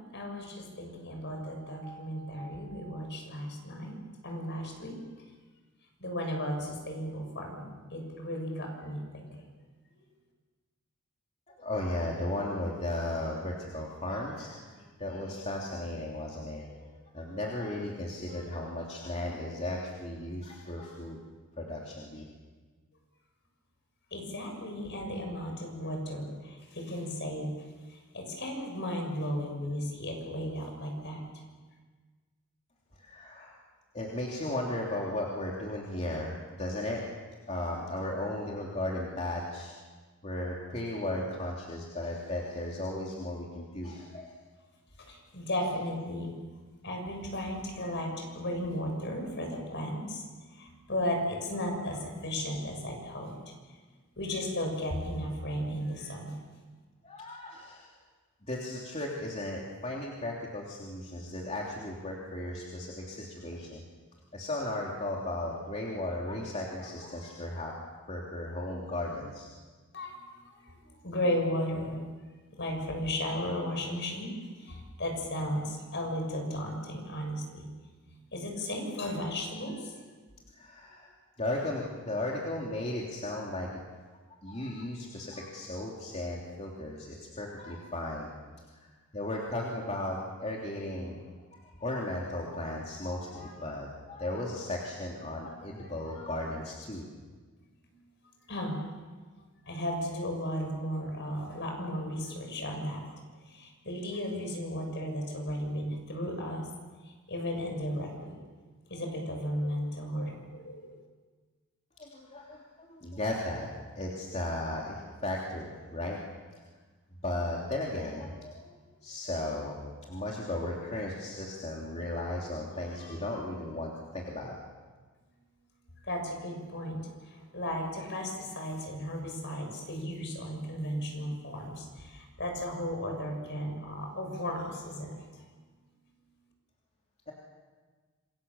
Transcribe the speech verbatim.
I was just thinking about that documentary we watched last night. I mean, last week. The one about sustainable farming. It really got me thinking. Oh yeah, the one with the vertical farms. That was fascinating, wasn't it? I've never really considered how much land is actually used for food production. Exactly, and the amount of water they can save. It's kind of mind blowing when you see it laid out like that. It makes you wonder about what we're doing here, doesn't it? Um, our own little garden patch. We're pretty water conscious, but I bet there's always more we can do. Definitely. I've been trying to collect rainwater for the plants, but it's not as efficient as I'd hoped. We just don't get enough rain in the summer. That's the trick, isn't it? Finding practical solutions that actually work for your specific situation. I saw an article about rainwater recycling systems for, ha- for, for home gardens. Gray water, like from the shower or washing machine? That sounds a little daunting, honestly. Is it safe for vegetables? The article, the article made it sound like you use specific soaps and filters. It's perfectly fine. They were talking about irrigating ornamental plants mostly, but there was a section on edible gardens too. Um, I'd have to do a lot of more, uh, lot more research on that. The idea of using water that's already been through us, even indirectly, is a bit of a mental hurdle. Get that? It's the factor, right? But then again, so much of our current system relies on things we don't really want to think about. That's a good point. Like the pesticides and herbicides they use on conventional farms. That's a whole other can uh, of worms, isn't it?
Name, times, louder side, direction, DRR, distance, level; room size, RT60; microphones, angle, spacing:
voice 1, 0.1-4.0 4.2-5.0 6.0-9.3 24.1-27.5 27.9-31.2 45.0-46.3 46.8-53.3 54.2-56.4 69.9-72.0 72.5-77.7 78.3-80.0 98.5-98.8 99.7-103.0 103.5-106.7 107.3-108.4 108.9-110.9 126.0-135.1, equal, 50° left, 3 dB, 6.8 m, -35 dB
sound 1, 1.3-2.9, right 2 dB, 55° right, 1.9 m, -50 dB
voice 2, 11.5-16.9 17.1-21.2 21.6-22.2 33.0-33.6 33.9-36.3 36.6-37.0 37.5-39.7 40.2-44.3 57.0-57.9 58.5-63.8 64.3-67.7 68.1-69.5 80.5-81.1 81.4-83.7 84.4-88.3 88.7-91.2 91.5-97.1 112.0-113.7 113.9-116.2 117.2-119.8 120.1-124.6 137.3-137.4, left 1 dB, 30° left, -2 dB, 3.1 m, -36 dB
28.0 x 23.0 x 7.3 m, 1.4 s
head